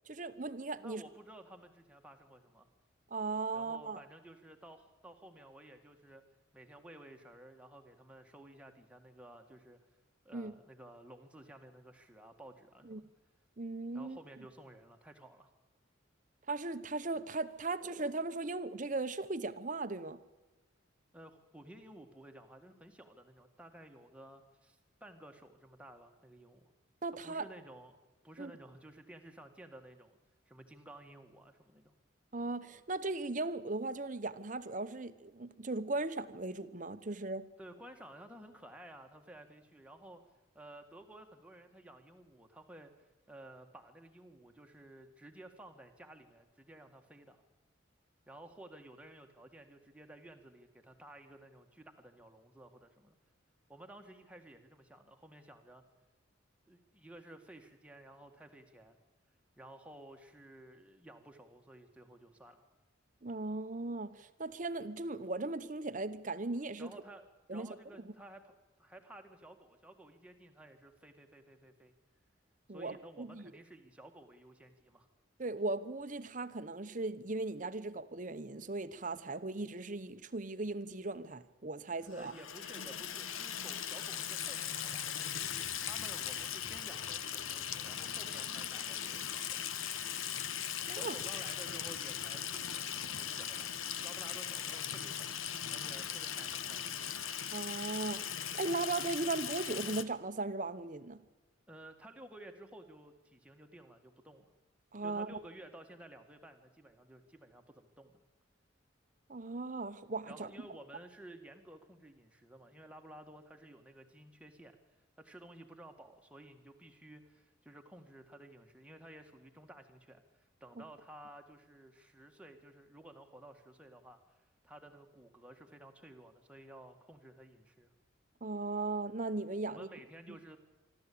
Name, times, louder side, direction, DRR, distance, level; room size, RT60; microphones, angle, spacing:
voice 1, 0.1-1.0 3.1-4.0 10.3-10.5 12.8-13.0 13.6-14.2 16.5-20.2 27.0-27.5 28.4-28.5 32.3-37.4 63.2-66.9 67.5-67.7 72.7-73.5 75.4-82.3 90.9-91.1 97.5-101.2 104.9-105.4 109.3-110.5 120.8-120.9 128.4-129.9 130.3-130.4, right 3 dB, 40° right, 12 dB, 0.9 m, -38 dB
voice 2, 0.8-2.7 3.5-6.2 6.5-9.8 10.2-13.1 13.9-15.5 21.1-26.7 27.2-28.0 28.2-30.1 30.5-31.9 37.6-40.2 40.5-42.9 43.3-47.4 48.3-53.2 53.7-55.8 56.6-59.0 59.6-62.6 66.8-68.5 68.8-71.9 72.7-75.1 82.1-85.3 85.8-89.6 90.9-93.7 94.0-95.3 95.7-97.1 101.7-104.5 105.0-108.2 110.3-114.8 115.2-124.2 124.6-127.9 129.6-130.6, right 1 dB, 5° right, 4 dB, 1.7 m, -54 dB
Water tap faucet / Sink (filling or washing), 82.1-100.0, left 9 dB, 90° left, 1.1 m, -39 dB
25.5 x 12.5 x 8.6 m, 1.2 s
head